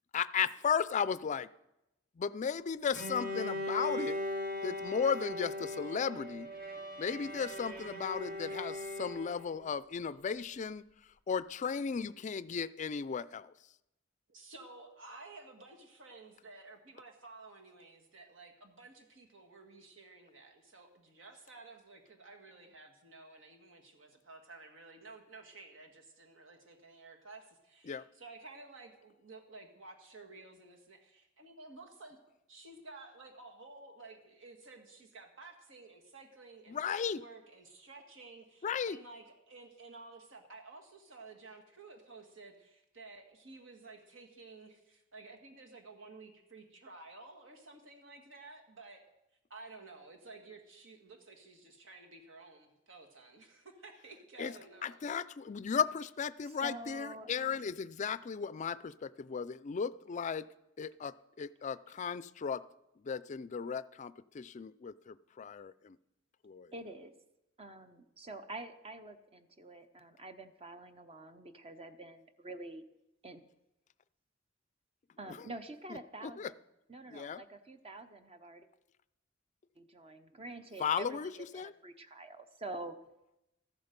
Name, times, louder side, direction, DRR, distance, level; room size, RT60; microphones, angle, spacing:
voice 1, 0.1-1.5 2.2-4.2 4.6-6.5 7.0-10.8 11.3-13.5 27.9-28.0 36.7-37.2 38.6-39.0 54.4-54.5 54.8-60.5 60.8-62.6 63.0-66.0 66.4-66.7 75.3-75.5 76.2-76.5 77.1-77.4 80.8-81.7, left 6 dB, 40° left, 17 dB, 0.4 m, -35 dB
Bowed string instrument, 2.9-9.7, left 1 dB, 50° right, 1.8 m, -39 dB
voice 2, 14.3-32.2 32.5-49.0 49.5-55.0, right 3 dB, 75° right, 3 dB, 1.7 m, -53 dB
voice 3, 56.5-57.3 66.7-67.1 67.6-72.8 73.2-73.4 75.2-76.6 76.9-78.7 79.8-81.5 81.8-82.9, right 2 dB, 30° right, 9 dB, 0.7 m, -47 dB
14.0 x 12.0 x 5.2 m, 0.88 s
head